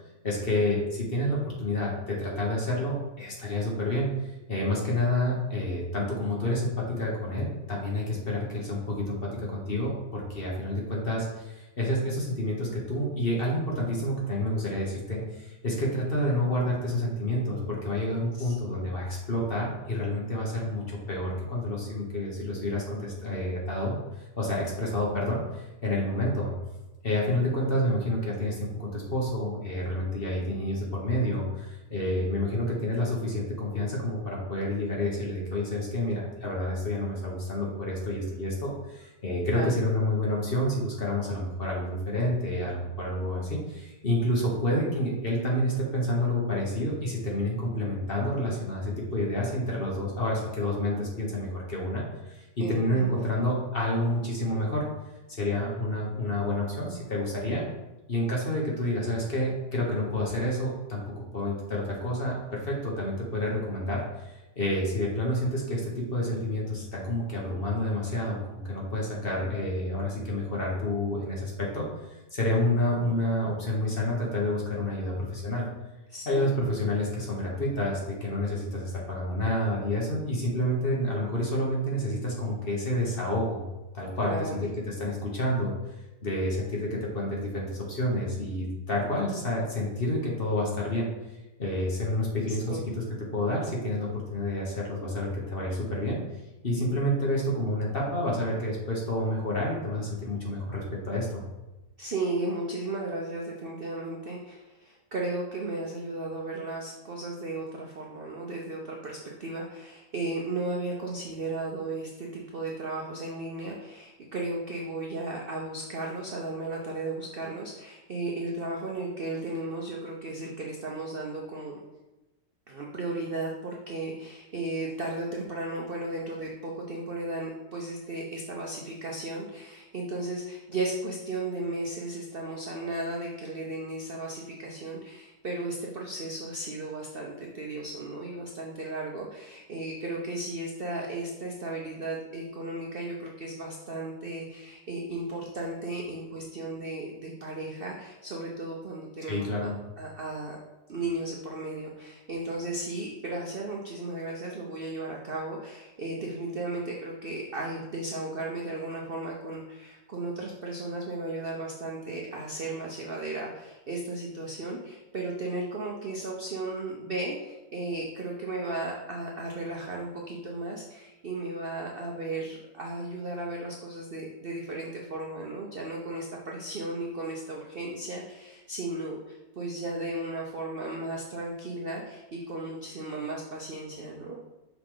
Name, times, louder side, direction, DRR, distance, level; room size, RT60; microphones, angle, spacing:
voice 1, 0.2-4.1 4.5-24.0 24.4-26.5 27.0-54.8 55.4-57.6 58.1-64.0 64.6-71.9 72.3-75.7 76.3-83.6 83.9-85.7 86.2-91.1 91.6-93.0 93.3-96.2 96.6-101.4 149.2-149.8, left 1 dB, 35° left, -3 dB, 1.4 m, -29 dB
voice 2, 18.4-18.8 32.1-32.3 39.5-39.8 52.6-53.1 76.1-76.6 84.2-84.6 92.7-92.9 102.0-121.8 122.7-149.7 150.0-150.6 150.9-184.4, right 2 dB, 55° right, -1 dB, 0.6 m, -35 dB
5.8 x 4.9 x 3.8 m, 1.0 s
omnidirectional pair, 1.9 m